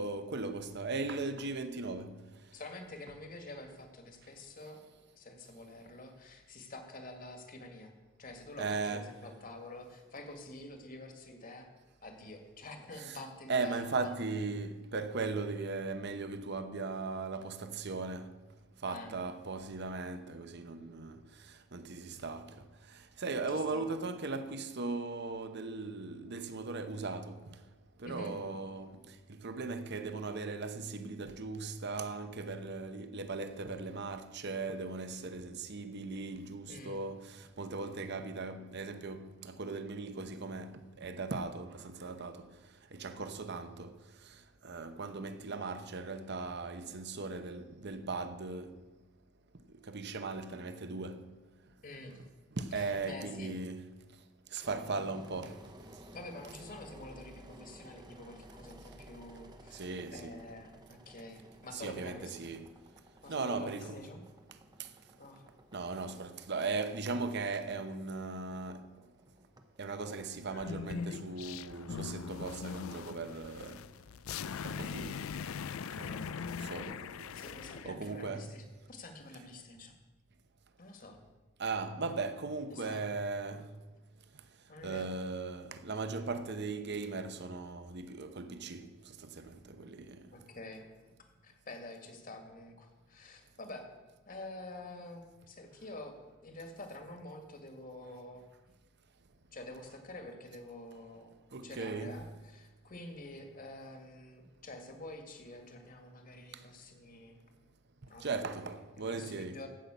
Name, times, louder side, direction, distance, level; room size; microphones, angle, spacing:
voice 1, 0.0-2.2 8.6-9.2 13.0-13.2 13.5-18.3 18.8-21.2 21.7-22.6 22.9-27.4 28.0-42.5 42.9-43.9 44.6-48.7 49.9-51.3 52.6-53.9 54.5-55.6 59.7-60.4 61.7-62.7 63.3-63.9 65.7-68.8 69.8-73.8 74.6-75.2 75.9-76.2 76.6-77.3 77.8-78.5 81.6-83.7 84.8-88.9 89.2-90.2 101.5-102.3 108.2-109.6, right 3 dB, 55° right, 0.9 m, -38 dB
voice 2, 2.5-4.8 5.1-7.9 8.2-11.7 12.0-14.2 18.9-19.2 23.5-23.9 28.0-28.3 36.7-37.0 51.8-52.2 52.7-53.5 56.1-62.5 63.2-64.2 65.2-65.5 75.8-76.3 77.3-80.0 80.8-81.2 82.7-83.0 83.5-83.6 84.7-85.1 90.3-90.9 91.4-93.9 94.3-96.2 96.4-98.4 99.5-101.3 101.6-107.4 108.1-108.3 109.0-109.7, left 2 dB, 45° left, 1.9 m, -48 dB
Engine, 54.6-71.5, equal, 20° right, 0.9 m, -56 dB
sound 1, 70.5-77.9, left 6 dB, 80° left, 0.4 m, -41 dB
15.0 x 5.8 x 8.2 m
head